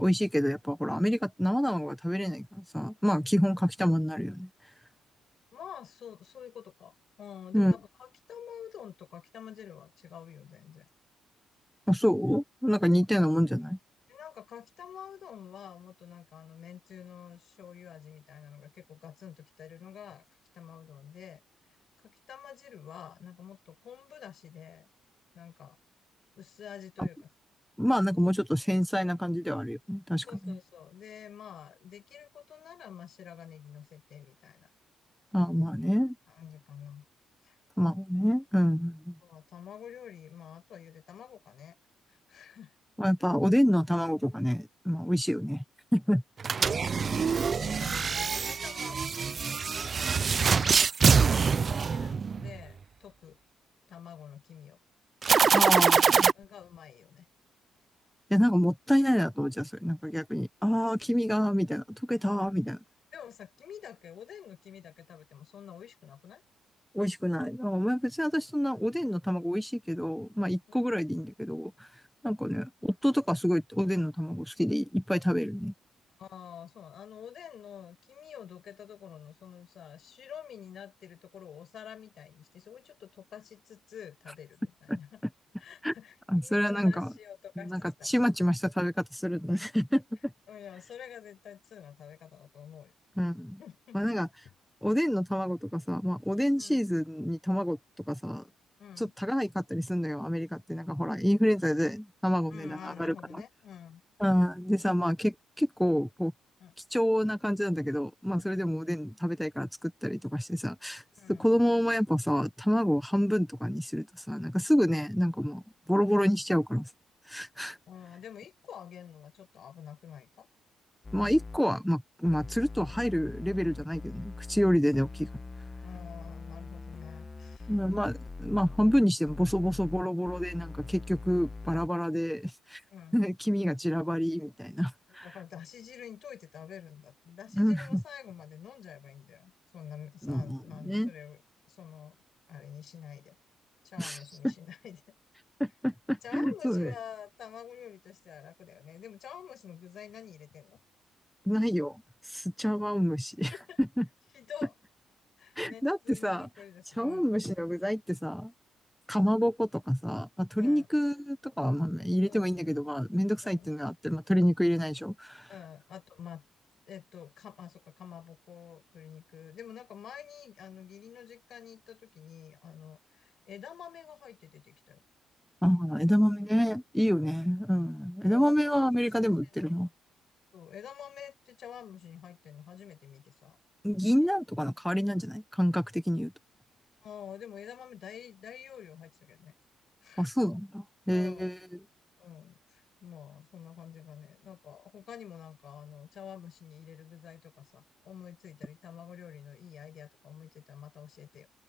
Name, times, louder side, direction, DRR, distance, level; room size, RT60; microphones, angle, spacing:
voice 1, 0.0-4.5 7.5-7.8 11.9-13.8 27.0-27.1 27.8-30.6 35.3-36.2 37.8-39.1 43.0-45.6 45.9-46.2 55.5-56.3 58.3-62.8 66.9-71.9 72.2-75.7 84.9-85.0 85.8-85.9 86.3-87.1 87.6-90.3 93.2-93.6 93.9-94.3 94.8-97.8 98.1-98.4 99.0-103.4 104.2-106.3 106.9-111.0 111.3-115.6 115.9-116.9 117.3-117.8 121.1-125.3 127.7-132.8 133.1-135.3 137.6-138.0 140.2-141.1 144.0-144.2 144.4-144.5 145.6-146.9 151.5-153.5 153.8-154.0 155.6-156.5 157.0-158.5 159.1-165.5 175.6-179.9 183.8-186.3 190.2-191.6, equal, ahead, 1.1 m, -28 dB
voice 2, 5.5-10.9 14.1-20.2 20.5-21.4 22.0-24.9 25.3-25.8 26.4-27.2 30.2-34.7 36.3-37.1 37.4-37.6 39.2-41.8 42.1-42.7 46.6-53.4 53.9-54.8 56.3-57.3 62.2-62.5 63.1-66.4 70.7-70.8 72.4-72.6 76.2-85.2 85.6-86.2 86.4-88.2 90.5-92.9 93.6-94.0 96.6-96.8 98.8-99.1 102.5-104.0 106.6-106.7 108.4-108.6 111.2-111.5 117.9-120.5 125.8-128.0 132.9-133.2 135.2-141.4 141.7-142.2 142.5-143.4 143.8-145.2 146.2-150.8 153.5-153.8 154.3-154.7 155.4-157.3 160.6-160.9 162.3-162.5 162.8-163.0 163.4-163.7 165.5-166.5 166.9-175.0 178.3-178.7 179.0-179.5 180.5-183.6 187.0-189.5 190.0-190.3 191.1-191.5 192.2-201.5, left 9 dB, 65° left, 5.8 m, -48 dB
sound 1, 46.4-52.6 55.2-56.3, right 5 dB, 40° right, 0.7 m, -25 dB
sound 2, 121.0-121.6 122.3-131.9, left 3 dB, 25° left, 1.2 m, -42 dB
open air
cardioid pair, 90°, 0 cm